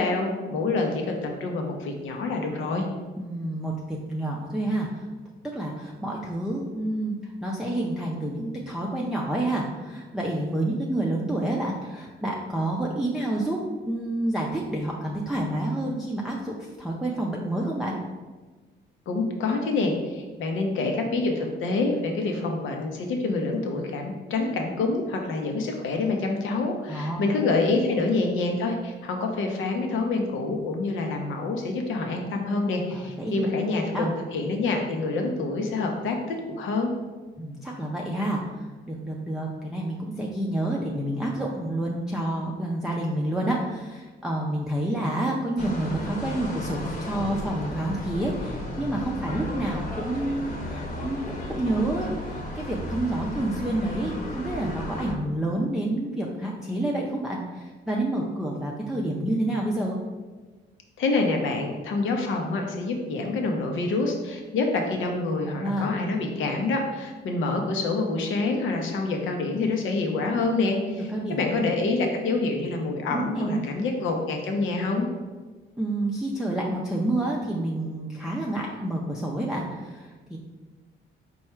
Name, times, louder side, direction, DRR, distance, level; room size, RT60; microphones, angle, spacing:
voice 1, 0.0-2.9 19.1-36.9 61.0-75.1, left 3 dB, 80° left, 3 dB, 0.7 m, -27 dB
voice 2, 3.2-5.1 5.4-13.6 13.9-17.9 26.9-27.2 27.7-27.8 32.9-33.5 33.9-34.1 37.4-60.0 65.6-65.9 70.9-71.7 73.1-73.6 75.8-80.4, right 1 dB, ahead, -3 dB, 0.5 m, -29 dB
sound 1, 45.6-55.1, left 1 dB, 50° left, 1.0 m, -34 dB
4.4 x 2.3 x 4.3 m, 1.3 s
cardioid pair, 90°, 20 cm